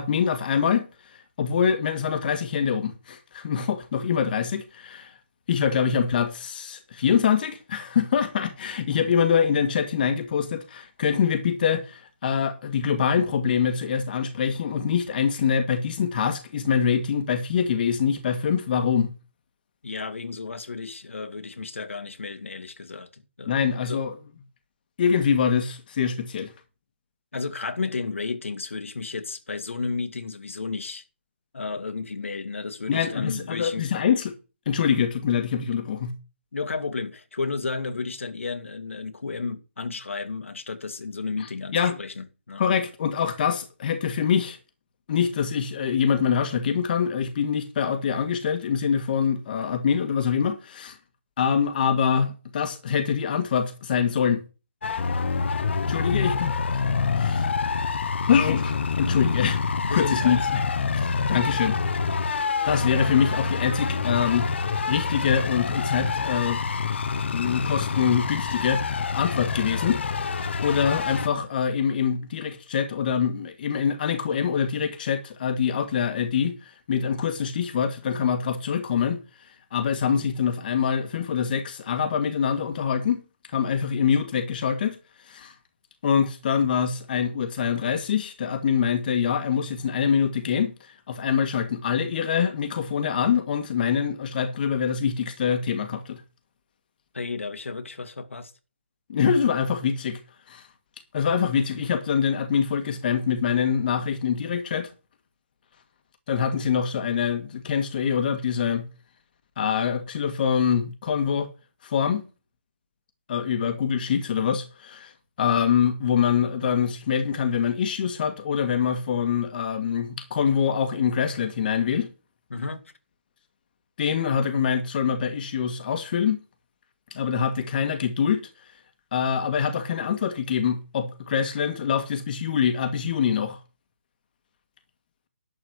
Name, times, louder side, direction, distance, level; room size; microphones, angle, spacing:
voice 1, 0.0-5.1 5.5-19.1 23.5-24.1 25.0-26.5 32.9-34.3 34.7-36.1 41.4-42.0 42.6-44.6 45.1-51.0 51.4-54.4 55.9-56.8 57.1-57.5 58.3-59.6 59.9-60.6 61.0-61.8 62.7-66.6 67.3-68.8 69.1-70.0 70.6-79.2 79.7-83.2 83.5-85.0 85.3-85.5 86.0-96.2 99.1-100.2 100.5-100.6 101.1-104.9 106.3-108.9 109.6-111.5 111.8-112.2 113.3-115.1 115.4-122.1 124.0-126.4 127.1-128.4 129.1-133.6, left 7 dB, 45° left, 2.0 m, -24 dB
voice 2, 19.8-24.0 27.3-31.0 31.5-33.9 36.5-42.6 59.8-60.4 97.1-98.5 122.5-122.8, left 4 dB, 80° left, 2.3 m, -32 dB
sound 1, 54.8-71.3, left 5 dB, 65° left, 1.5 m, -27 dB
12.0 x 4.8 x 8.1 m
hypercardioid pair, 150°, 7 cm